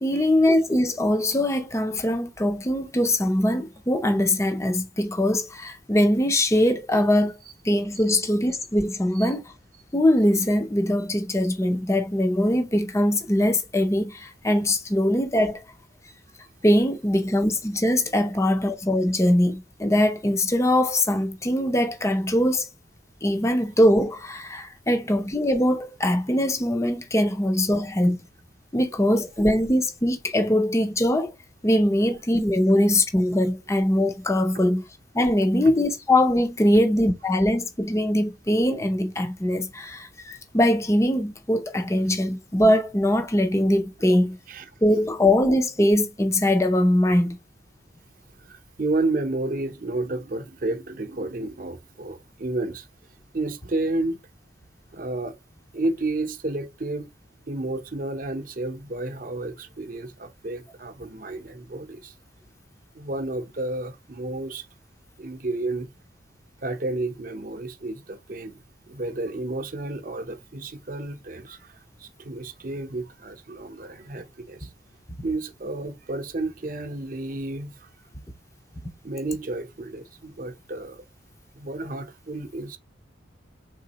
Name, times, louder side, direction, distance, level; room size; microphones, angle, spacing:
voice 1, 0.0-7.4 7.6-9.5 9.9-15.6 16.6-22.7 23.2-28.2 28.7-31.3 31.6-34.8 35.1-44.4 44.8-47.4, left 1 dB, 15° left, 0.5 m, -22 dB
voice 2, 48.4-52.9 53.3-54.2 54.9-55.4 55.7-57.1 57.5-62.1 62.9-64.7 65.2-65.9 66.6-68.6 68.9-74.7 75.2-77.9 79.0-81.0 81.6-82.8, right 2 dB, 45° right, 0.7 m, -31 dB
4.9 x 3.7 x 2.9 m
head